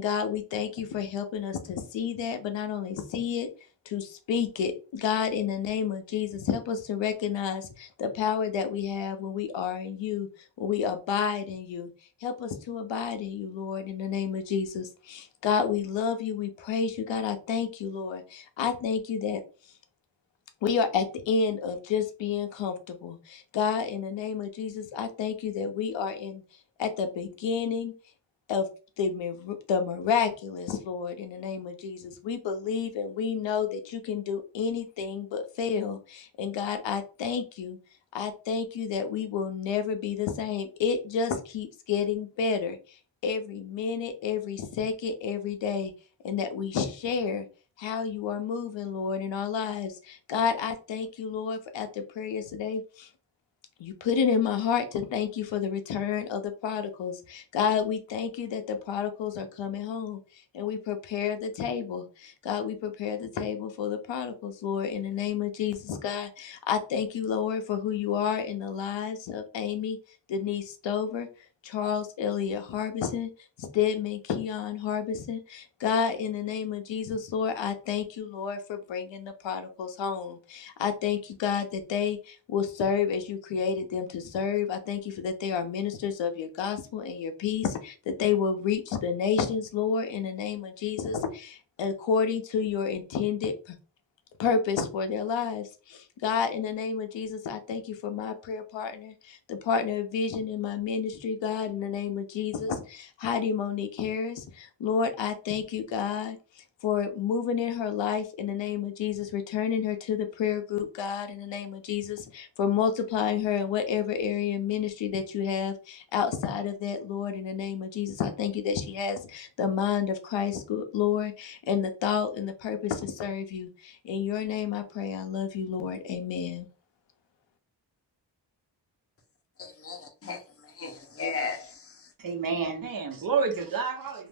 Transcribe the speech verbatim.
God, we thank you for helping us to see that, but not only see it, to speak it. God, in the name of Jesus, help us to recognize the power that we have when we are in you, when we abide in you. Help us to abide in you, Lord, in the name of Jesus. God, we love you. We praise you. God, I thank you, Lord. I thank you that we are at the end of just being comfortable. God, in the name of Jesus, I thank you that we are in at the beginning of the, the miraculous, Lord, in the name of Jesus. We believe and we know that you can do anything but fail. And God, I thank you. I thank you that we will never be the same. It just keeps getting better every minute, every second, every day, and that we share how you are moving, Lord, in our lives. God, I thank you, Lord, for after prayer yesterday. You put it in my heart to thank you for the return of the prodigals. God, we thank you that the prodigals are coming home, and we prepare the table. God, we prepare the table for the prodigals, Lord, in the name of Jesus, God. I thank you, Lord, for who you are in the lives of Amy, Denise Stover, Charles Elliott Harbison, Stedman Keon Harbison. God, in the name of Jesus, Lord, I thank you, Lord, for bringing the prodigals home. I thank you, God, that they will serve as you created them to serve. I thank you for that they are ministers of your gospel and your peace, that they will reach the nations, Lord, in the name of Jesus, according to your intended purpose. purpose for their lives. God, in the name of Jesus, I thank you for my prayer partner, the partner of vision in my ministry, God, in the name of Jesus, Heidi Monique Harris. Lord, I thank you, God, for moving in her life in the name of Jesus, returning her to the prayer group, God, in the name of Jesus, for multiplying her in whatever area of ministry that you have outside of that, Lord, in the name of Jesus. I thank you that she has the mind of Christ, Lord, and the thought and the purpose to serve you. In your name I pray. I love you, Lord. Amen. Amen. Yes. Amen. Man, glory to God.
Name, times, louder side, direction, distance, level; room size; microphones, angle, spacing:
voice 1, 0.0-3.5 3.9-10.3 10.6-11.9 12.2-19.4 20.6-26.4 26.8-27.9 28.5-28.7 29.0-37.8 38.1-43.0 43.2-45.9 46.2-47.5 47.8-53.1 53.8-60.2 60.5-70.0 70.3-71.3 71.6-73.3 73.6-93.7 94.4-126.7, left 7 dB, 75° left, 0.7 m, -30 dB
voice 2, 129.6-130.4 130.8-132.1, left 5 dB, 30° left, 0.7 m, -35 dB
voice 3, 132.2-134.3, right 5 dB, 45° right, 0.9 m, -29 dB
2.5 x 2.0 x 3.4 m
cardioid pair, 70°, 45 cm